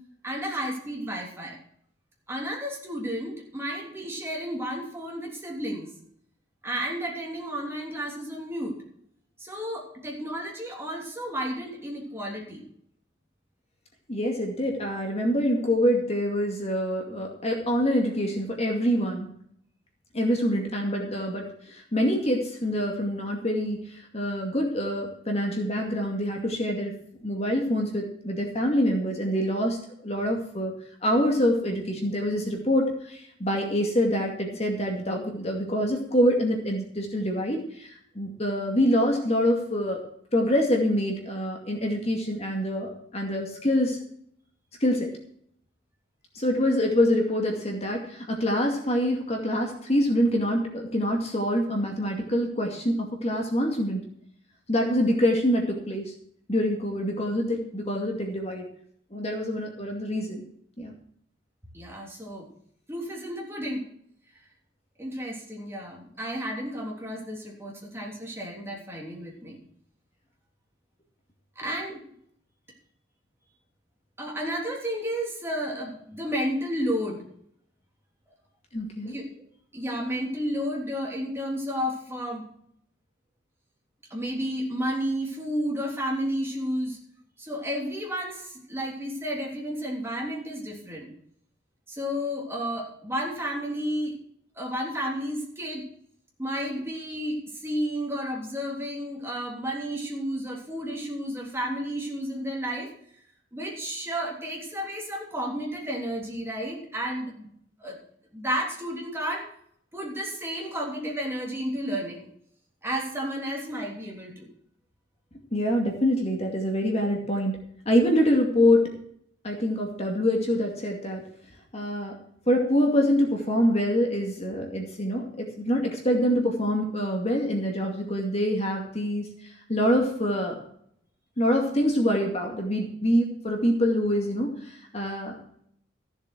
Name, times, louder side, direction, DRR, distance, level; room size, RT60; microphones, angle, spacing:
voice 1, 0.2-1.6 2.3-5.9 6.6-8.8 9.4-12.6 61.7-62.5 62.9-63.8 65.0-69.6 71.5-72.0 74.2-77.2 79.0-79.4 79.7-82.4 84.1-87.0 87.4-91.1 91.9-94.1 94.5-95.8 96.4-102.9 103.5-107.5 107.8-108.0 108.3-109.5 109.9-112.3 112.8-114.5, equal, 15° right, -1 dB, 3.3 m, -32 dB
voice 2, 14.1-19.3 20.1-26.9 27.2-29.8 30.0-30.7 31.0-37.9 38.2-40.0 40.3-44.0 44.8-45.1 46.3-54.0 54.7-56.1 56.5-58.6 59.1-60.4 60.8-60.9 78.7-79.1 115.5-117.6 117.9-118.9 119.4-121.2 121.7-122.1 122.5-129.3 129.7-130.6 131.4-135.4, equal, 35° left, 1 dB, 2.2 m, -25 dB
14.0 x 7.3 x 6.1 m, 0.66 s
head